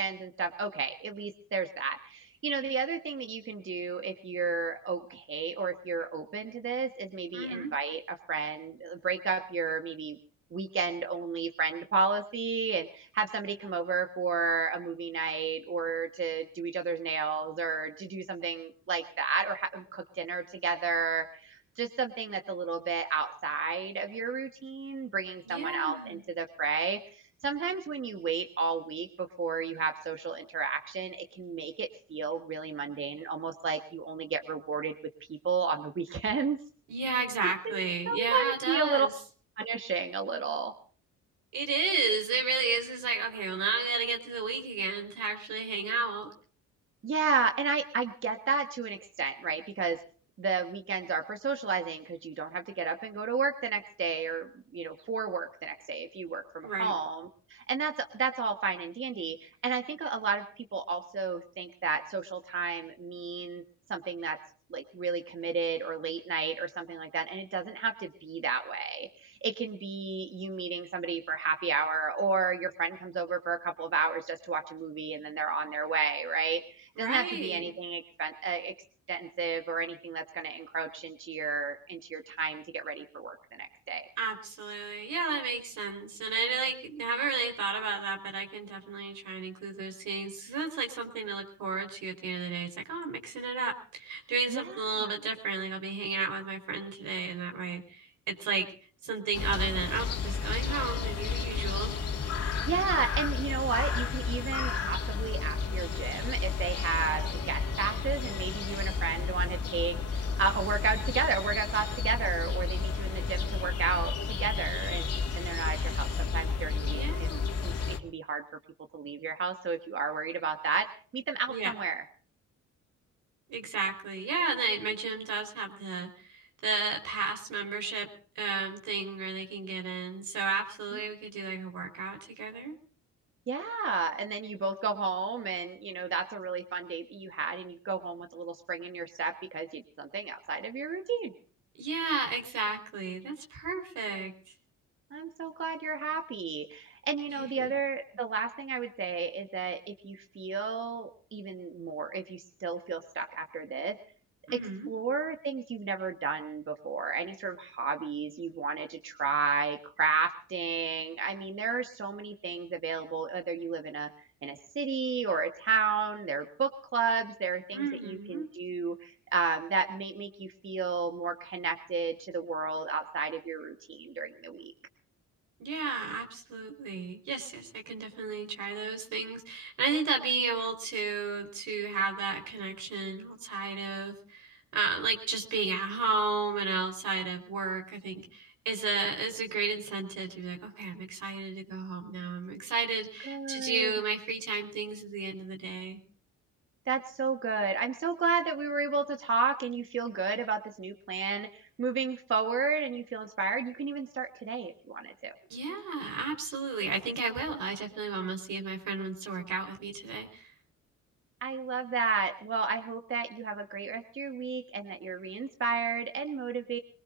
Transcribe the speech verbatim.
and stuff. Okay, at least there's that. You know, the other thing that you can do if you're okay or if you're open to this is maybe Mhm. invite a friend, uh, break up your maybe weekend only friend policy and have somebody come over for a movie night or to do each other's nails or to do something like that or ha- cook dinner together. Just something that's a little bit outside of your routine, bringing someone else Yeah. into the fray. Sometimes when you wait all week before you have social interaction, it can make it feel really mundane and almost like you only get rewarded with people on the weekends. Yeah, It can exactly. Yeah, sometimes it be a little does. punishing a little. It is. It really is. It's like, okay, well, now I gotta get to the week again to actually hang out. Yeah, and I I get that to an extent, right? Because the weekends are for socializing because you don't have to get up and go to work the next day or, you know, for work the next day if you work from Right. home. And that's that's all fine and dandy. And I think a a lot of people also think that social time means something that's like really committed or late night or something like that. And it doesn't have to be that way. It can be you meeting somebody for happy hour or your friend comes over for a couple of hours just to watch a movie and then they're on their way, right? Doesn't have to be Right. anything expen uh, extensive or anything that's gonna encroach into your into your time to get ready for work the next day. Absolutely. Yeah, that makes sense. And I like haven't really thought about that, but I can definitely try and include those things. So that's like something to look forward to at the end of the day. It's like, oh, I'm mixing it up, doing Yeah, something a little bit different. Like I'll be hanging out with my friend today, and that way it's like something other than, oh, just going home and do the usual. yeah, and you know what? You can even possibly ask your gym if they have guest passes, and maybe you and a friend want to take uh, a workout together, a workout class together, or they meet you in the gym to work out together, and and they're not at your house. Sometimes during the week, it can Yeah. it can be hard for people to leave your house. So if you are worried about that, meet them out Yeah. somewhere. Exactly. Yeah, and I, my gym does have the the pass membership um thing where they can get in. So absolutely we could do like a workout together. Yeah, and then you both go home and, you know, that's a really fun date that you had, and you go home with a little spring in your step because you did something outside of your routine. Yeah, exactly. That's perfect. I'm so glad you're happy. And, you know, the other the last thing I would say is that if you feel even more if you still feel stuck after this, Mhm. explore things you've never done before, any sort of hobbies you've wanted to try, crafting. I mean, there are so many things available, whether you live in a in a city or a town, there are book clubs, there are things that you can Mhm. do um, that may make you feel more connected to the world outside of your routine during the week. Yeah, absolutely. Yes, yes, I can definitely try those things. And I think that being able to to have that connection outside of uh, like just being at home and outside of work, I think is a is a great incentive to be like, okay, I'm excited to go home now. I'm excited to do Good. my free time things at the end of the day. That's so good. I'm so glad that we were able to talk and you feel good about this new plan moving forward and you feel inspired. You can even start today if you wanted to. Yeah, absolutely. I think I will. I definitely will. I'm gonna see if my friend wants to work out with me today. I love that. Well, I hope that you have a great rest of your week and that you're re inspired and motivated.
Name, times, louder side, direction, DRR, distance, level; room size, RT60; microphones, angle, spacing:
voice 1, 0.0-10.2 10.5-34.9 35.3-36.6 37.6-37.8 38.1-39.1 39.6-40.7 47.0-50.0 50.4-63.6 63.9-64.4 64.7-78.7 79.1-84.1 94.5-95.1 102.7-115.1 115.4-117.3 117.6-118.4 118.9-122.0 133.5-141.3 145.1-154.0 154.9-164.1 164.4-174.7 193.3-193.9 196.9-205.3 211.4-216.8, right 5 dB, 40° right, 6 dB, 1.4 m, -32 dB
voice 2, 7.3-7.7 25.4-26.2 36.9-39.1 41.5-46.3 56.6-56.9 77.0-77.7 84.2-98.7 99.0-102.0 116.8-117.5 121.5-121.7 123.5-128.1 128.3-132.7 141.8-144.3 147.3-147.7 154.5-154.9 167.7-168.5 175.6-196.0 205.5-210.5, right 4 dB, 75° right, 5 dB, 4.4 m, -33 dB
sound 1, 99.3-118.0, left 5 dB, 55° left, 2.1 m, -32 dB
22.5 x 21.5 x 2.6 m, 0.42 s
cardioid pair, 90°, 30 cm